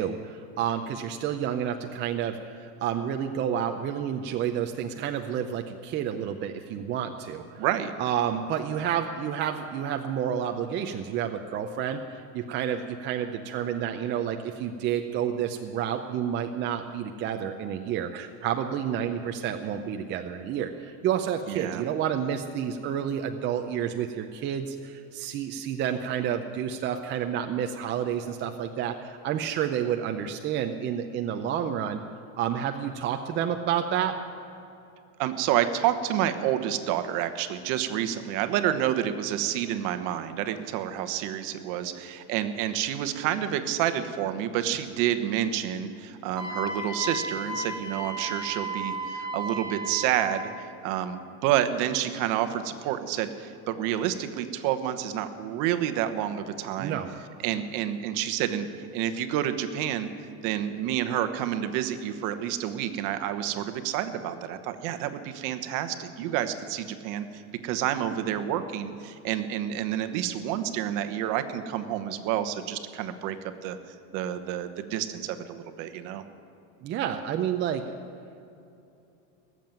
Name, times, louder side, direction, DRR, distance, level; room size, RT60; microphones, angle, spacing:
voice 1, 0.0-7.6 8.0-32.0 32.4-34.1 56.8-57.1 76.8-77.8, right 9 dB, 30° right, 5 dB, 0.6 m, -30 dB
voice 2, 7.6-7.9 21.5-21.8 35.2-57.0 57.4-60.1 60.4-73.8 74.1-76.2, right 11 dB, 50° right, 10 dB, 1.1 m, -29 dB
Wind instrument woodwind instrument, 46.4-50.5, right 2 dB, 10° right, 3.7 m, -34 dB
19.0 x 7.6 x 9.1 m, 2.7 s
supercardioid pair, 150°, 41 cm